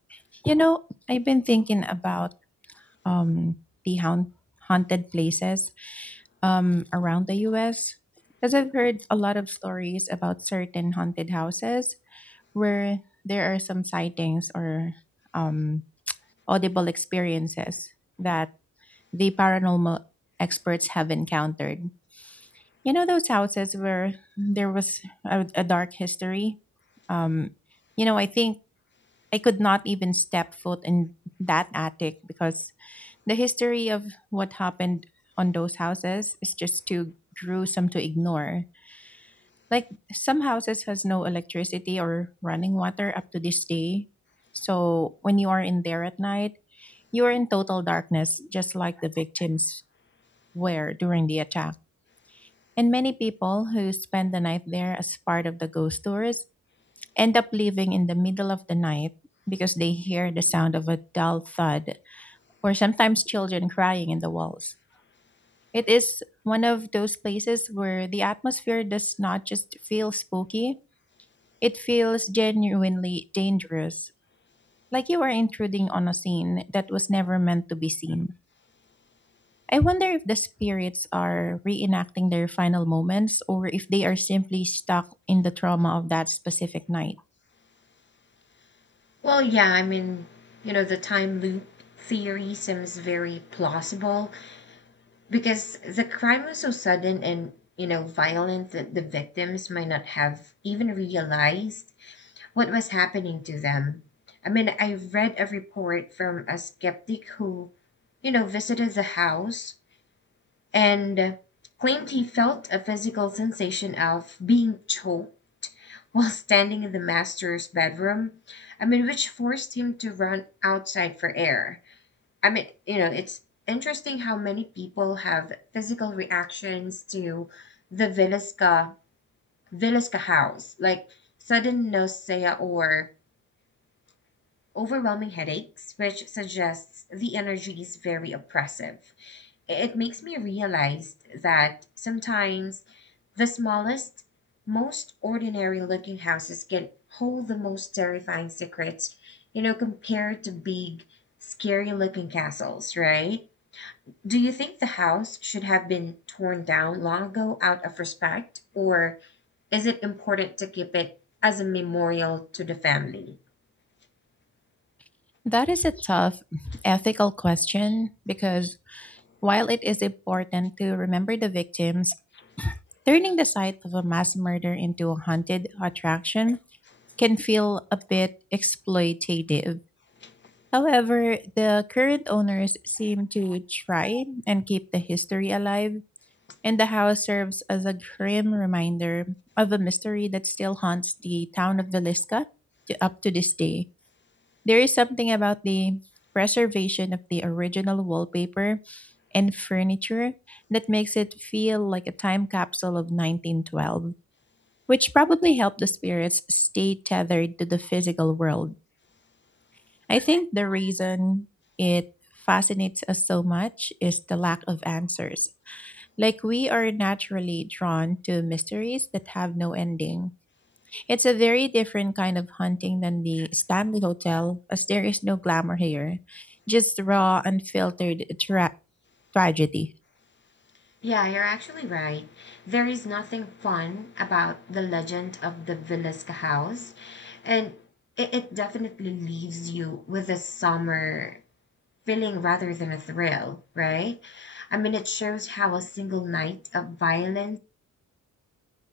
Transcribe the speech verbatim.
You know, I've been thinking about um, the haunt- haunted places um, around the U S because I've heard a lot of stories about certain haunted houses where there are some sightings or um, audible experiences that the paranormal experts have encountered. You know, those houses where there was a, a dark history. Um, you know, I think I could not even step foot in that attic because the history of what happened on those houses is just too gruesome to ignore. Like some houses has no electricity or running water up to this day. So when you are in there at night, you are in total darkness just like the victims were during the attack. And many people who spend the night there as part of the ghost tours end up leaving in the middle of the night because they hear the sound of a dull thud or sometimes children crying in the walls. It is one of those places where the atmosphere does not just feel spooky, it feels genuinely dangerous, like you are intruding on a scene that was never meant to be seen. I wonder if the spirits are reenacting their final moments or if they are simply stuck in the trauma of that specific night. Well, yeah, I mean, you know, the time loop theory seems very plausible because the crime was so sudden and, you know, violent that the victims might not have even realized what was happening to them. I mean, I read a report from a skeptic who, you know, visited the house and claimed he felt a physical sensation of being choked while standing in the master's bedroom. I mean, which forced him to run outside for air. I mean, you know, it's interesting how many people have physical reactions to the Villisca Villisca house, like sudden nausea or overwhelming headaches, which suggests the energy is very oppressive. It makes me realize that sometimes the smallest, most ordinary looking houses can hold the most terrifying secrets, you know, compared to big, scary looking castles, right? Do you think the house should have been torn down long ago out of respect, or is it important to keep it as a memorial to the family? That is a tough ethical question because while it is important to remember the victims, turning the site of a mass murder into a haunted attraction can feel a bit exploitative. However, the current owners seem to try and keep the history alive, and the house serves as a grim reminder of a mystery that still haunts the town of Villisca to, up to this day. There is something about the preservation of the original wallpaper and furniture that makes it feel like a time capsule of nineteen twelve, which probably helped the spirits stay tethered to the physical world. I think the reason it fascinates us so much is the lack of answers. Like we are naturally drawn to mysteries that have no ending. It's a very different kind of hunting than the Stanley Hotel, as there is no glamour here, just raw, unfiltered tra- tragedy. Yeah, you're actually right. There is nothing fun about the legend of the Villisca house, and it, it definitely leaves you with a summer feeling rather than a thrill, right? I mean, it shows how a single night of violence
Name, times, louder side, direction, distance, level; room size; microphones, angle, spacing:
voice 1, 0.4-0.8 1.1-2.3 3.0-3.5 3.9-4.3 4.6-7.9 8.4-11.9 12.1-14.9 15.3-15.8 16.5-17.9 18.2-18.5 19.1-20.0 20.4-21.9 22.2-22.4 22.8-26.5 27.1-27.5 28.0-28.6 29.3-31.1 31.4-32.1 32.4-35.0 35.4-39.1 39.7-39.8 40.1-44.1 44.5-46.5 46.8-49.8 50.5-51.7 52.8-56.4 57.2-59.1 59.5-61.8 62.1-62.3 62.6-64.7 65.7-69.6 69.9-70.8 71.6-74.1 74.9-78.3 79.7-85.0 85.3-87.2 165.4-172.1 172.6-172.7 173.1-176.6 177.2-179.8 180.7-186.0 186.6-192.4 192.9-193.8 194.7-196.0 196.3-199.1 199.3-204.1 204.9-208.7 210.1-211.5 211.8-212.0 212.5-220.3 220.9-228.7 229.3-229.9, left 1 dB, 5° left, 0.5 m, -25 dB
voice 2, 89.2-91.7 92.0-94.8 95.3-97.5 97.8-104.0 104.4-107.7 108.2-109.7 110.7-111.3 111.8-115.3 115.8-121.8 122.4-123.4 123.7-128.9 129.7-131.0 131.5-133.1 134.7-135.7 136.0-136.8 137.1-142.7 143.4-144.1 144.7-151.0 151.6-153.4 153.7-153.9 154.2-158.4 158.7-159.1 159.7-161.1 161.4-163.3 180.2-180.3 231.0-237.8 238.2-241.4 242.1-247.6, left 5 dB, 35° left, 1.1 m, -26 dB
10.0 x 3.7 x 6.4 m
cardioid pair, 105°, 33 cm